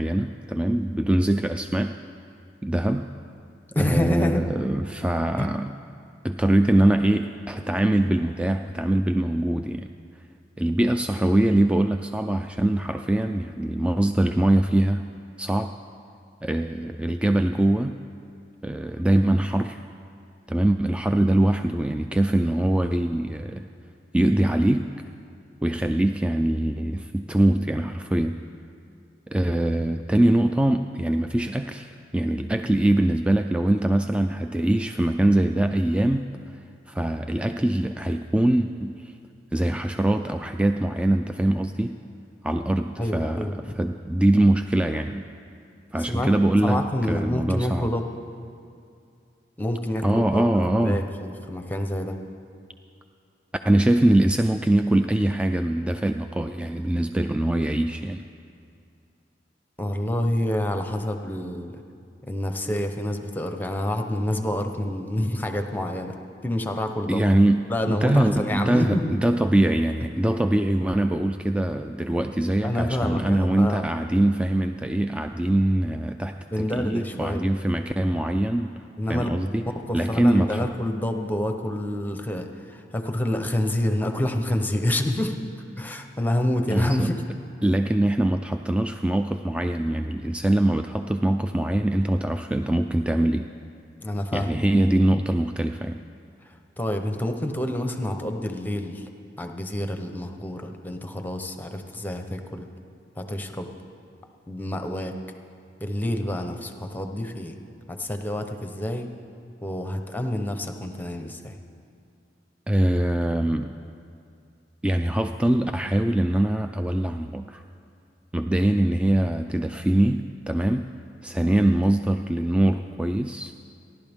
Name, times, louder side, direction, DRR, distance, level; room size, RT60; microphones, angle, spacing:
voice 1, 0.0-1.9 2.6-3.1 3.8-5.7 6.2-9.9 10.6-15.1 15.4-15.8 16.4-18.0 18.6-19.8 20.5-23.7 24.1-24.9 25.6-28.4 29.3-36.3 36.9-39.1 39.5-41.9 42.4-45.2 45.9-47.9 50.0-51.0 53.6-58.2 67.1-67.6 67.9-78.7 79.1-79.6 79.9-80.7 86.7-87.1 87.6-93.5 94.3-96.0 112.7-113.7 114.8-117.6 118.3-120.9 121.2-123.5, right 1 dB, 5° right, 6 dB, 0.3 m, -23 dB
voice 2, 3.7-4.4 5.4-5.5 43.0-43.6 46.1-46.3 46.6-48.1 49.6-52.2 59.8-61.8 62.2-66.2 66.4-67.2 67.7-69.1 72.6-73.8 76.5-77.5 79.0-79.3 79.9-85.4 85.8-87.1 94.0-94.5 96.4-99.1 99.4-102.7 103.2-103.7 104.5-105.1 105.8-107.6 107.9-109.1 109.6-111.6, left 1 dB, 10° left, 5 dB, 0.8 m, -28 dB
29.0 x 11.5 x 3.6 m, 2.4 s
head